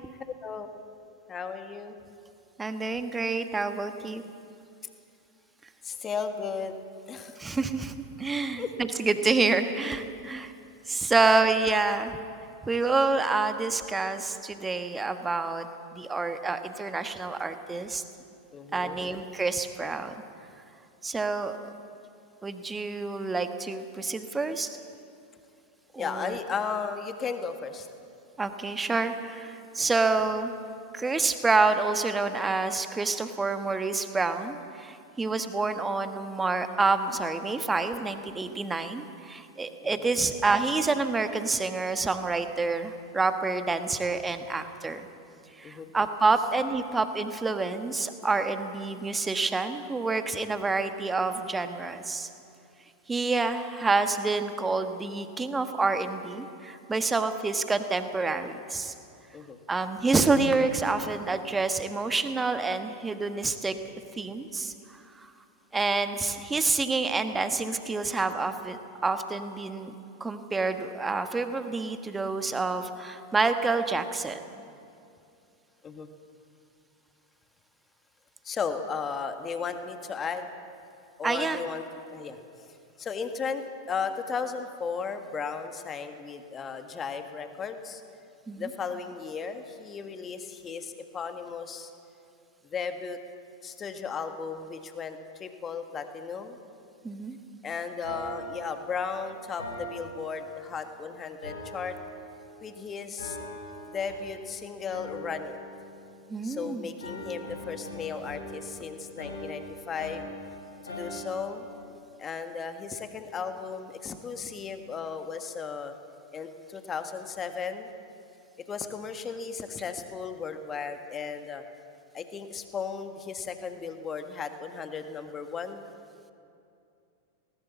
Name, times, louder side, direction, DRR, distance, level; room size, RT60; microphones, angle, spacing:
voice 1, 0.4-0.8 1.3-1.9 4.1-4.3 5.8-6.8 7.1-7.5 8.6-8.7 10.2-10.3 18.5-19.1 25.9-27.9 29.8-29.9 39.8-40.3 45.6-45.9 59.3-59.6 75.8-76.1 78.4-80.5 81.2-81.8 82.1-82.4 83.0-88.0 88.6-91.9 92.6-93.2 93.6-96.6 97.6-102.0 102.6-103.4 103.9-105.6 106.4-110.2 110.8-111.7 112.2-115.9 116.3-117.9 118.7-121.6 122.1-125.8, left 5 dB, 20° left, 7 dB, 1.7 m, -35 dB
voice 2, 2.6-4.2 7.4-10.5 10.9-12.2 12.6-15.7 15.9-18.0 18.7-20.1 21.0-21.7 22.4-24.8 25.9-26.4 28.4-30.5 30.9-45.1 45.6-52.3 53.1-58.9 59.7-63.7 64.2-64.7 65.2-65.3 65.7-69.9 70.2-74.4 81.2-81.6 88.5-88.7 97.0-97.4 106.3-106.9, right 3 dB, 10° right, 8 dB, 1.4 m, -28 dB
sound 1, 98.0-101.0 101.4-102.8 103.2-104.6 104.9-106.6 107.0-111.7, left 1 dB, 75° left, 4.2 m, -42 dB
20.0 x 19.0 x 7.1 m, 2.5 s
figure-of-eight pair, 90°, 0 cm